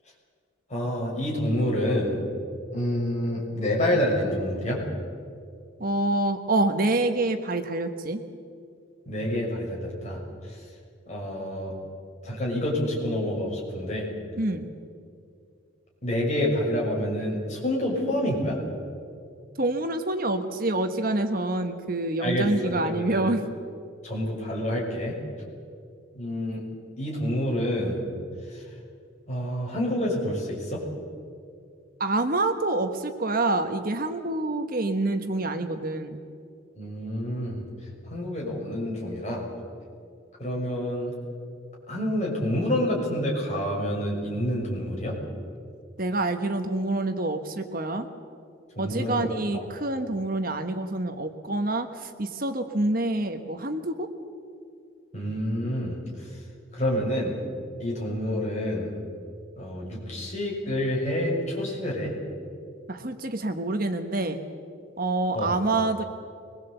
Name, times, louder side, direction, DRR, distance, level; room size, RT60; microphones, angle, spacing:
voice 1, 0.7-2.1 2.7-4.8 9.1-10.2 11.1-11.7 12.2-14.1 16.0-18.6 22.2-23.3 24.0-25.2 26.1-26.6 27.0-28.0 28.5-28.6 29.3-30.8 36.8-37.6 38.1-39.4 40.4-41.1 41.9-45.2 48.8-49.3 55.1-56.0 56.7-57.4 57.8-58.9 59.6-62.1 65.3-65.6, left 1 dB, 35° left, -3 dB, 6.2 m, -28 dB
voice 2, 5.8-8.2 14.4-14.7 19.6-23.4 32.0-36.2 46.0-48.1 48.8-54.1 62.9-64.4 65.0-66.0, right 2 dB, 45° right, 7 dB, 1.2 m, -27 dB
23.0 x 21.5 x 8.0 m, 2.3 s
head